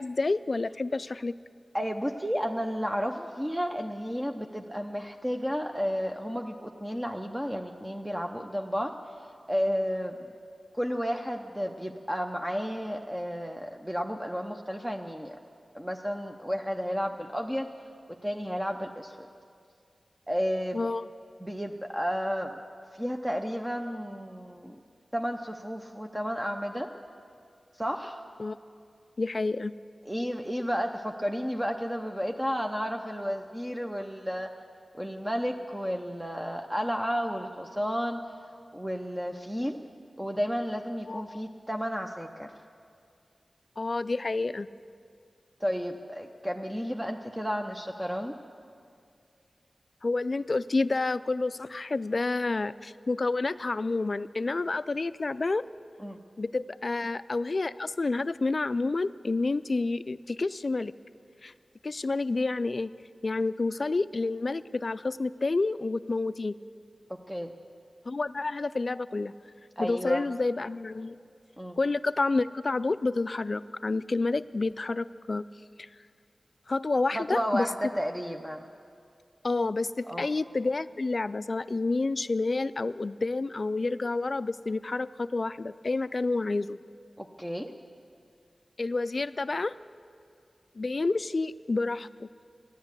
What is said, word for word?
إزاي والّا تحبّي أشرح لِك؟ آآ بُصّي، أنا اللي أعرفه فيها إن هي بتبقى محتاجة آآ هُم بيبقوا اتنين لعيبة، يعني اتنين بيلعبوا قدّام بعض، آآ كل واحد بيبقى معاه آآ بيلعبوا بألوان مختلفة، يعني مثلًا واحد هيلعب بالأبيض والتاني هيلعب بالأسود. آآ آه. بيبقى فيها تقريبًا تَمَن صفوف وتَمَن أعمدة، صح؟ آه، دي حقيقة. إيه إيه بقى تفكّريني بقى كده بباقيتها، أنا أعرف الوزير وال والملك والقلعة والحصان والفيل، ودايمًا لازم يكون في تَمَن عساكر. آه، دي حقيقة. طيب كمّلي لي بقى أنتِ كده عن الشطرنج. هو اللي أنتِ قُلتيه ده كلّه صح، ده مكوناتها عمومًا، إنّما بقى طريقة لعبها إمم. بتبقى أو هي أصلًا الهدف منها عمومًا إن أنتِ تكِشّي مَلِك، تكِشّي مَلِك دي يعني إيه؟ يعني توصلي للملك بتاع الخصم التاني وتموّتيه. أوكي. هو ده هدف اللعبة كلّها، بتوصلي له أيوه. إزاي بقى يعني إمم. كل قطعة من القطع دول بتتحرّك، عندِك الملك بيتحرّك خطوة واحدة خطوة بس واحدة ف تقريبًا. آه، بس في أي آه. اتجاه في اللعبة، سواء يمين، شمال أو قدّام أو يرجع ورا، بس بيتحرّك خطوة واحدة في أي مكان هو عايزه. أوكي. الوزير ده بقى بيمشي براحته.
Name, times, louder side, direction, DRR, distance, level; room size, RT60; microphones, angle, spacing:
voice 1, 0.0-1.3 20.7-21.1 28.4-28.6 29.2-29.7 41.1-41.4 43.8-44.7 50.0-55.6 56.4-60.9 61.4-61.5 61.8-62.9 63.2-66.5 68.1-69.3 69.8-71.2 71.8-75.4 76.7-77.7 79.4-86.8 88.8-89.7 90.8-92.3, left 3 dB, 50° left, 16 dB, 0.3 m, -29 dB
voice 2, 1.7-8.9 9.5-10.3 10.7-15.4 15.7-17.7 18.2-19.3 20.3-20.8 21.4-22.6 23.0-24.8 25.1-26.9 27.7-28.2 30.1-34.5 35.0-38.2 38.7-39.8 40.2-42.5 45.6-48.4 56.0-56.2 67.3-67.5 69.8-70.2 71.6-71.8 77.1-78.7 80.1-80.3 87.2-87.7, equal, 10° right, 3 dB, 0.6 m, -32 dB
14.0 x 10.5 x 8.2 m, 2.3 s
wide cardioid pair, 90°, 0 cm